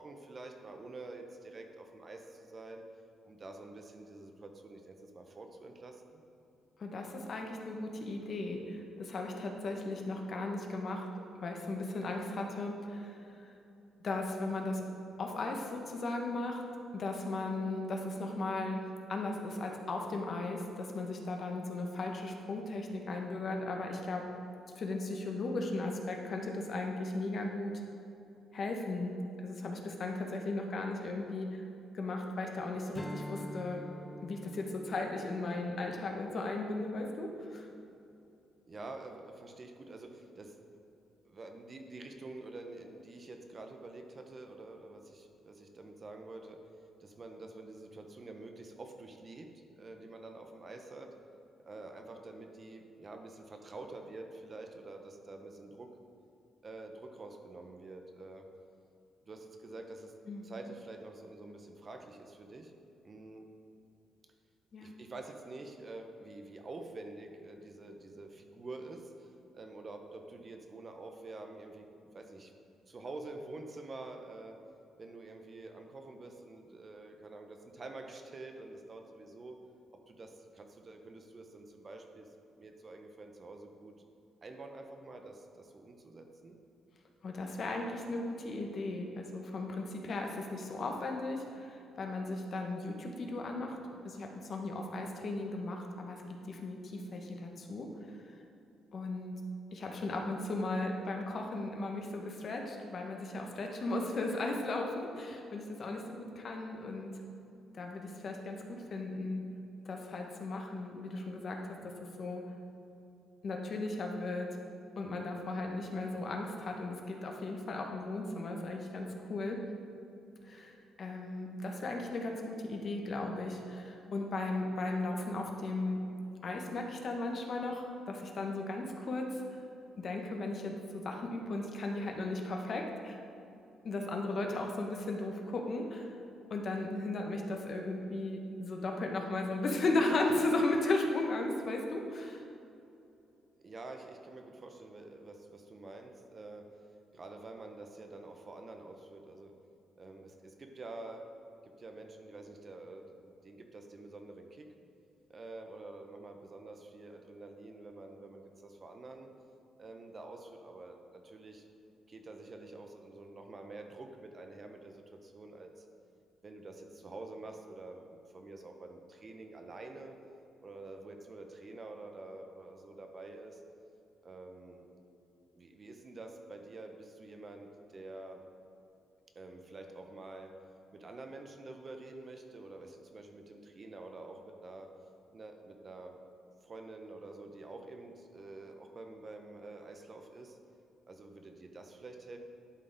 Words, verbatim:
Kochen vielleicht mal, ohne jetzt direkt auf dem Eis zu sein, um da so 'n bisschen diese Situation, ich nenne es jetzt mal, vorzuentlasten? Und das ist eigentlich 'ne gute Idee. Das habe ich tatsächlich noch gar nicht gemacht, weil ich so 'n bisschen Angst hatte, dass, wenn man das auf Eis sozusagen macht, dass man dass es noch mal anders ist als auf dem Eis, dass man sich da dann so 'ne falsche Sprungtechnik einbürgert. Aber ich glaube, für den psychologischen Aspekt könnte das eigentlich mega gut helfen. Also, das habe ich bislang tatsächlich noch gar nicht irgendwie gemacht, weil ich da auch nicht so richtig wusste, wie ich das jetzt so zeitlich in meinen Alltag und so einbinde, weißt du? Ja, äh, verstehe ich gut. Also, das wa die die Richtung oder in die ich jetzt grad überlegt hatte oder oder was ich was ich damit sagen wollte, dass man dass man die Situation ja möglichst oft durchlebt, äh, die man dann aufm Eis hat, äh, einfach damit die, ja, 'n bisschen vertrauter wird vielleicht oder dass da 'n bisschen Druck äh, Druck rausgenommen wird. Äh, du hast jetzt gesagt, dass es zeitlich Mhm. vielleicht noch so so 'n bisschen fraglich ist für dich. Hm Ja. ich ich weiß jetzt nicht, äh, wie wie aufwendig, äh, diese diese Figur ist, ähm, oder ob ob du die jetzt ohne Aufwärmen irgendwie, weiß nicht, zu Hause im Wohnzimmer, äh, wenn du irgendwie am Kochen bist und, äh, keine Ahnung, du hast 'n Timer gestellt und das dauert sowieso, ob du das kannst du da könntest du das dann zum Beispiel ist mir jetzt so eingefallen, zu Hause gut einbauen einfach mal, das das so umzusetzen? Oh, das wäre eigentlich 'ne gute Idee. Also, vom Prinzip her ist es nicht so aufwendig, weil man sich dann 'n YouTube-Video anmacht. Also, ich habe jetzt noch nie Auf-Eis-Training gemacht, aber es gibt definitiv welche dazu. Und ich habe schon ab und zu mal beim Kochen immer mich so gestretcht, weil man sich ja auch stretchen muss fürs Eislaufen und ich das auch nicht so gut kann. Und da würde ich's vielleicht ganz gut finden, das halt zu machen, wie du schon gesagt hast, dass es so natürlicher wird und man davor halt nicht mehr so Angst hat. Und es geht auf jeden Fall auch im Wohnzimmer, ist eigentlich ganz cool. Ähm, das wäre eigentlich 'ne ganz gute Idee, glaube ich. Und beim beim Laufen auf dem Eis merke ich dann manchmal noch, dass ich dann so ganz kurz denke, wenn ich jetzt so Sachen übe und ich kann die halt noch nicht perfekt, dass andere Leute auch so 'n bisschen doof gucken. Und dann hindert mich das irgendwie so doppelt noch mal so 'n bisschen daran, zusammen mit der Sprungangst, weißt du? Ja, ich ich kann mir gut vorstellen, weil was was du meinst, äh, grade weil man das ja dann auch vor anderen ausführt. Also, ähm, es es gibt ja gibt ja Menschen, die weiß nicht, der äh, denen gibt das den besonderen Kick, äh, oder manchmal besonders viel Adrenalin, wenn man wenn man jetzt das vor anderen, ähm, da ausführt. Aber natürlich geht da sicherlich auch so so noch mal mehr Druck mit einher mit der Situation, als wenn du das jetzt zu Hause machst oder von mir aus auch beim Training alleine oder wo jetzt nur der Trainer oder da oder so dabei ist. Ähm, wie wie ist 'n das bei dir? Bist du jemand, der, ähm, vielleicht auch mal mit anderen Menschen darüber reden möchte oder weißt du, zum Beispiel mit dem Trainer oder auch mit 'ner 'ner mit 'ner Freundin oder so, die auch eben, äh, auch beim beim, äh, Eislauf ist? Also, würde dir das vielleicht helfen?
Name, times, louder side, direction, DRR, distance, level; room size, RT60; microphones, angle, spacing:
voice 1, 0.0-2.8 3.3-6.2 38.7-40.7 41.2-46.7 47.0-51.2 51.6-55.9 56.6-58.5 59.2-60.1 60.4-62.7 63.0-63.5 64.8-72.5 72.9-74.6 75.0-79.6 79.9-82.3 82.6-84.0 84.4-86.6 143.6-146.8 147.1-149.6 150.0-151.3 151.6-154.7 155.3-159.3 159.8-161.7 162.1-165.8 166.4-170.2 170.6-173.6 174.2-174.9 175.5-178.4 179.3-180.5 180.9-184.9 185.3-186.2 186.6-190.6 191.1-192.4, right 2 dB, 35° right, 4 dB, 0.7 m, -48 dB
voice 2, 6.8-11.1 11.4-13.5 14.0-14.8 15.2-16.6 16.9-18.8 19.1-24.3 24.8-27.8 28.5-29.1 29.4-31.6 31.9-33.8 34.2-37.7 60.3-60.5 64.7-64.9 87.2-93.8 94.0-97.9 98.3-98.4 98.9-99.3 99.7-107.1 107.7-109.4 109.8-112.4 113.4-114.5 115.0-119.6 120.4-126.0 126.4-129.6 130.0-133.2 133.8-136.2 136.5-142.4, left 2 dB, 50° left, 2 dB, 1.0 m, -36 dB
Strum, 32.9-37.6, left 1 dB, 10° left, 0.3 m, -47 dB
11.0 x 3.8 x 4.0 m, 2.7 s
cardioid pair, 90°, 0 cm